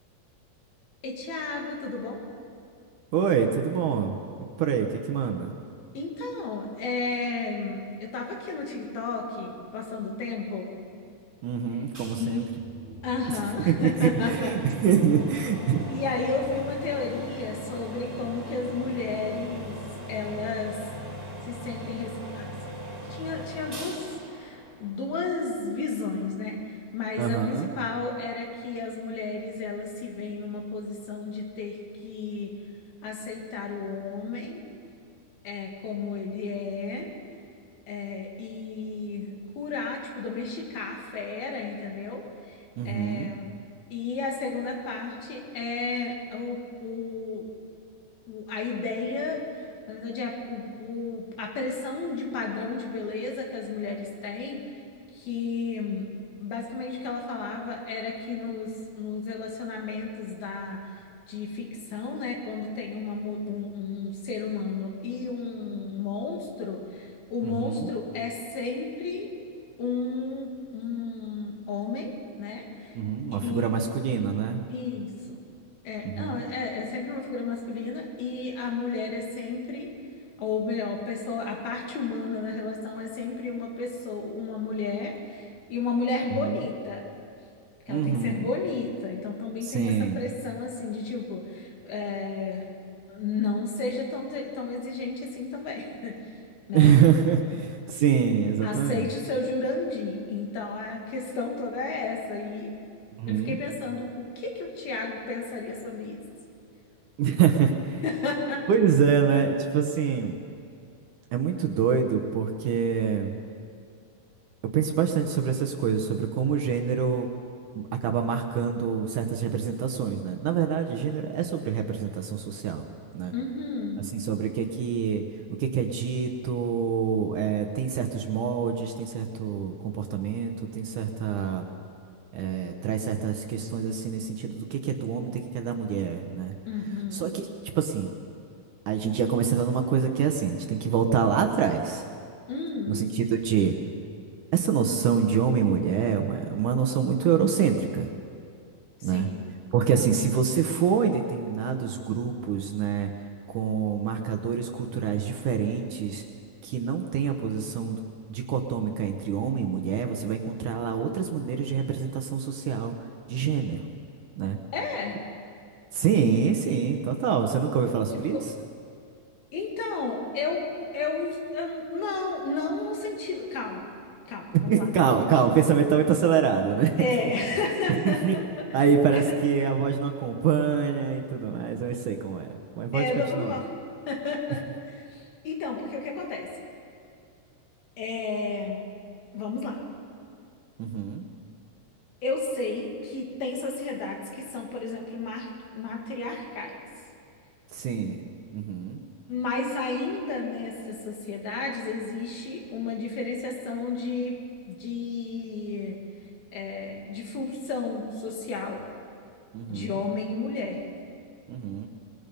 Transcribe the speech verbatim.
Ei, Thiago, tudo bom? Oi, tudo bom? E por aí, o que que manda? Então, é, eu tava aqui no TikTok, passando tempo, Uhum, como sempre. e. Aham. E aí eu vi uma teoria sobre como que as mulheres, elas se sentem resignadas. Tinha, tinha duas, duas visões, né? Mas a Aham, principal era que as mulheres, elas se veem numa posição de ter que aceitar o homem é, como ele é, é, e curar, tipo, domesticar a fera, entendeu? É, uhum, e a segunda parte é o, o- a ideia, na verdade, é o- o- a pressão de padrão de beleza que as mulheres têm, que basicamente o que ela falava era que nos, nos relacionamentos da, de ficção, né, quando tem uma um, um ser humano e um monstro, o monstro uhum, é sempre um, um homem, né? uhum. Uma figura E masculina, né? isso. É, não, Uhum, é, é sempre uma figura masculina e a mulher é sempre, ou melhor, a pessoa, a parte humana da relação é sempre uma pessoa, uma mulher e uma mulher uhum, bonita. Porque ela tem que ser uhum. bonita. Então também tem essa Sim, pressão assim de tipo, é, não seja tão, tão exigente assim também, né? sim, Aceite o exatamente. seu Jurandir. Então a questão toda é essa. E eu fiquei Uhum. pensando, o que, que o Tiago pensaria sobre isso? Pois é, né? Tipo assim, é muito doido porque eu penso bastante sobre essas coisas, sobre como o gênero acaba marcando certas representações, né? Na verdade, gênero é sobre representação social, né? Assim, Uhum. sobre o que que, o que que é dito, é, tem certos moldes, tem certo comportamento, tem certa, é, traz certas questões assim nesse sentido do que que é do homem, do que que é da mulher, né? Só Uhum. que, tipo assim, a gente já começa numa coisa que é assim, a gente tem que voltar lá atrás, no Hum. sentido de essa noção de homem e mulher é uma, uma noção muito eurocêntrica, né? Sim. Porque assim, se você for em determinados grupos, né, com marcadores culturais diferentes, que não tem a posição dicotômica entre homem e mulher, você vai encontrar lá outras maneiras de representação social de gênero, né? É. Sim, sim, total. Você nunca ouviu falar sobre Tipo, isso? então, eu, eu, eu não, não no sentido. Calma, calma, vamos lá. Calma, calma, o pensamento tá muito acelerado, né? É. Aí parece que a voz não acompanha e tudo mais. Eu sei como é. Mas pode É, vamos continuar. lá. Então, porque o que acontece? É, vamos lá. Uhum. Eu sei que tem sociedades que são, por exemplo, matriarcais. Sim. Uhum. Mas ainda nessas sociedades existe uma diferenciação de, de, é, de função social de Uhum. homem e mulher. Uhum.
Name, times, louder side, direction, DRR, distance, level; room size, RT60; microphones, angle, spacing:
voice 1, 1.0-2.2 5.9-10.7 12.2-12.5 13.0-14.7 15.9-19.8 20.1-20.8 21.4-22.5 23.1-24.0 24.3-32.5 33.0-34.6 35.4-37.1 37.9-42.6 42.9-43.5 43.9-47.5 48.3-54.6 55.1-56.1 56.4-60.8 61.3-69.3 69.8-73.0 73.4-73.9 74.7-75.4 75.8-79.9 80.4-87.0 87.9-92.7 93.1-96.2 96.7-97.0 98.6-102.7 103.3-106.2 108.0-108.7 123.3-124.0 136.7-137.3 142.5-143.0 149.1-149.4 149.9-150.0 164.7-165.2 168.1-168.4 169.5-170.7 170.9-173.9 174.3-174.9 177.0-178.8 179.1-179.4 182.9-183.7 184.1-186.5 188.0-188.9 189.3-189.8 192.2-196.8 199.3-204.4 204.7-206.0 206.5-208.8 209.7-210.8, left 4 dB, 80° left, 1 dB, 4.2 m, -32 dB
voice 2, 3.1-4.2 4.6-5.5 11.4-12.4 13.6-15.8 27.2-27.7 42.8-43.3 67.4-67.9 73.0-74.6 76.1-76.4 86.4-86.6 87.9-88.5 89.6-90.2 96.7-99.1 103.2-103.6 107.2-108.0 108.7-110.4 111.3-113.3 114.6-117.3 117.8-122.9 123.1-123.3 124.1-125.2 125.6-131.7 132.3-136.5 137.1-137.5 137.8-138.1 138.9-142.0 142.9-143.8 144.5-148.1 149.0-149.3 149.7-153.1 153.5-156.2 156.6-158.0 158.3-162.9 163.3-163.8 164.4-164.6 165.9-168.4 174.5-177.1 178.1-178.4 178.7-183.0 183.3-183.5 190.8-191.2 197.7-198.2 198.5-199.0 209.5-210.0 211.5-211.9, right 7 dB, 70° right, 5 dB, 2.2 m, -25 dB
sound 1, 11.9-25.4, equal, 20° right, 2.7 m, -39 dB
25.5 x 20.0 x 5.3 m, 2.4 s
omnidirectional pair, 4.3 m